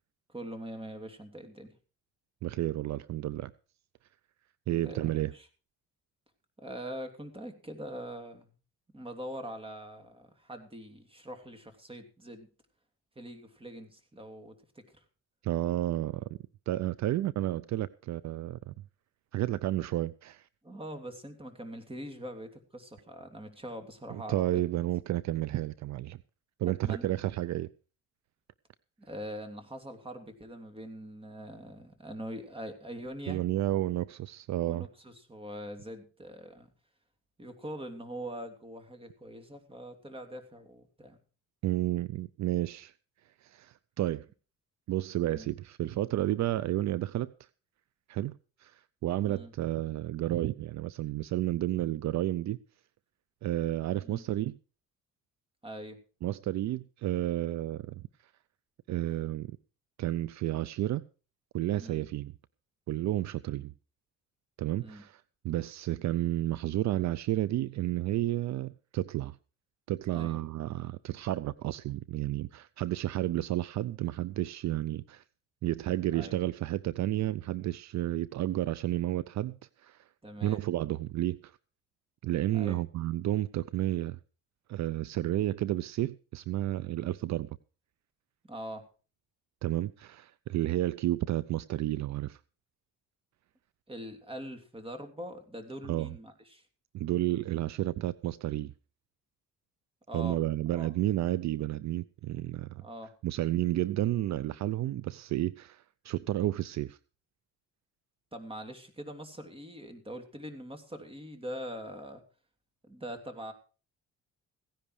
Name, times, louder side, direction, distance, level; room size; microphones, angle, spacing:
voice 1, 0.3-1.7 4.7-5.5 6.6-8.5 8.9-12.5 13.1-15.0 20.6-24.4 26.8-27.1 29.0-33.4 34.6-36.7 37.4-41.2 45.2-45.5 49.3-49.5 54.0-54.2 55.6-56.0 61.8-62.1 64.8-65.0 70.1-70.4 76.1-76.4 80.2-80.6 82.5-82.8 88.5-88.8 93.9-96.6 100.1-100.4 100.7-100.9 102.8-103.1 108.3-112.2 112.9-113.5, equal, 20° right, 3.0 m, -43 dB
voice 2, 2.4-3.5 4.7-5.3 15.4-16.4 16.7-18.7 19.3-20.5 24.1-26.2 26.6-27.7 33.3-34.9 41.6-42.9 43.4-44.3 44.9-47.3 48.1-52.6 53.4-54.6 56.2-58.1 58.9-59.6 60.0-61.1 61.5-62.3 62.9-63.7 64.6-69.4 69.9-75.2 75.6-80.1 80.4-81.6 82.2-84.2 84.7-87.6 89.6-92.4 95.8-96.2 96.9-98.7 100.1-102.8 103.2-107.0, right 14 dB, 65° right, 0.5 m, -31 dB
16.0 x 10.5 x 4.8 m
cardioid pair, 90°, 30 cm